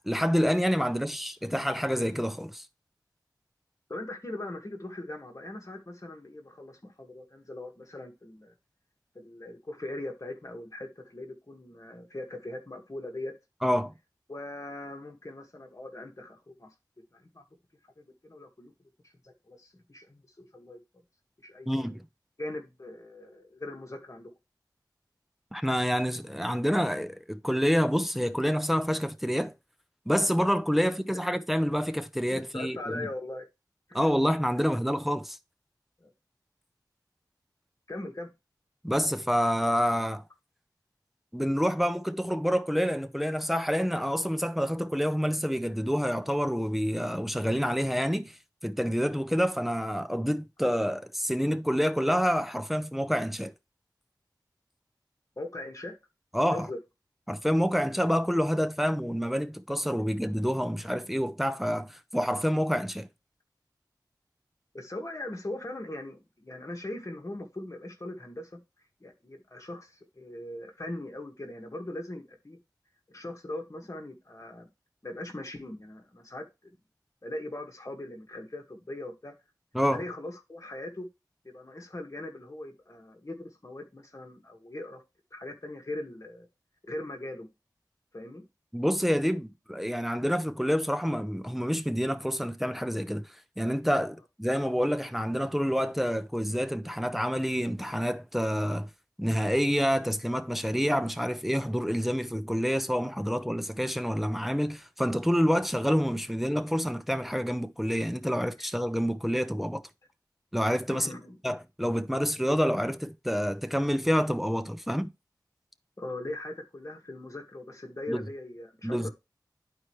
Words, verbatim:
لحد الان يعني ما عندناش اتاحه لحاجه زي كده خالص. طب انت احكي لي بقى، لما تيجي تروح الجامعه بقى، يعني انا ساعات مثلا ايه بخلص محاضرات انزل اقعد مثلا في ال في ال- الكوفي اريا بتاعتنا، او الحته اللي هي بتكون فيها كافيهات مقفوله ديت. اه. وممكن مثلا اقعد انتخ اخوك مع صاحبتي، يعني انتوا عندكم في حاجه زي كده، ولا كلكم بتخشوا تذاكروا بس مفيش اي سوشيال لايف خالص، مفيش اي مم. جانب آه، غير المذاكره عندكم؟ احنا يعني س- عندنا الكليه، بص هي الكليه نفسها ما فيهاش كافيتريات، بس بره الكليه في كذا حاجه تتعمل بقى، في كافيتريات صعبت في. عليا والله. اه والله احنا عندنا بهدله خالص. كمل كمل. بس ف بنروح بقى، ممكن تخرج بره الكليه، لان الكليه نفسها حاليا أنا اصلا من ساعه ما دخلت الكليه وهم لسه بيجددوها يعتبر وبي... وشغالين عليها يعني في التجديدات وكده. فانا قضيت آه، سنين الكليه كلها حرفيا في موقع انشاء. موقع انشاء؟ اه. بتهزر. حرفيا موقع انشاء بقى كله هدد فاهم، والمباني بتتكسر وبيجددوها ومش عارف ايه وبتاع ف... فهو حرفيا موقع انشاء. بس هو يعني بس هو فعلا يعني يعني انا شايف ان هو المفروض ما يبقاش طالب هندسه يعني يبقى شخص آه، فني قوي كده، يعني برضو لازم يبقى فيه الشخص دوت مثلا يبقى ما يبقاش ماشين. يعني انا ساعات بلاقي بعض اصحابي اللي من خلفيه طبيه وبتاع، بلاقي اه. خلاص هو حياته بيبقى ناقصها الجانب اللي هو يبقى يدرس مواد مثلا او يقرا في حاجات تانية غير ال- غير مجاله. فاهمني؟ بص هي دي ب- يعني عندنا في الكليه بصراحه ما هم مش مدينك فرصه انك تعمل حاجه زي كده. يعني انت زي ما بقول لك احنا عندنا طول الوقت كويزات، امتحانات عملي، امتحانات آه، نهائيه، تسليمات مشاريع، مش عارف ايه، حضور الزامي في الكليه سواء محاضرات ولا سكاشن ولا معامل. فانت طول الوقت شغال، هم مش مدين لك فرصه انك تعمل حاجه جنب الكليه. يعني انت لو عرفت تشتغل جنب الكليه تبقى بطل. لو عرفت مثلا مم. انت لو بتمارس رياضه لو عرفت ت- تكمل فيها تبقى بطل فاهم. اه، ليه حياتك كلها في المذاكره وبس، الدايره بز- دي هي مش بز- اكتر.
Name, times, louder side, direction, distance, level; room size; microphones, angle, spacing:
voice 1, 0.1-2.6 13.6-13.9 21.7-22.0 25.5-29.5 30.1-33.1 33.9-35.4 38.8-40.2 41.3-48.4 48.6-53.5 56.3-56.7 57.3-63.1 79.7-80.0 88.7-93.3 93.6-98.9 99.2-109.8 110.5-111.1 111.4-115.1 118.1-118.3 118.8-119.1, equal, 5° right, 0.6 m, -28 dB
voice 2, 3.9-8.5 9.2-13.4 14.3-16.7 17.1-17.4 18.0-18.7 19.2-20.8 21.4-21.9 22.4-24.3 30.8-31.2 32.3-33.5 33.9-34.1 34.6-34.7 36.0-36.1 37.9-38.3 55.4-56.0 56.5-56.8 64.7-68.6 69.0-72.6 73.1-74.7 75.0-76.8 77.2-79.3 79.9-81.1 81.4-85.0 85.3-86.5 86.8-87.5 88.1-88.4 110.9-111.4 116.0-119.1, left 1 dB, 45° left, 1.9 m, -40 dB
11.0 x 4.5 x 3.2 m
wide cardioid pair, 65°, 8 cm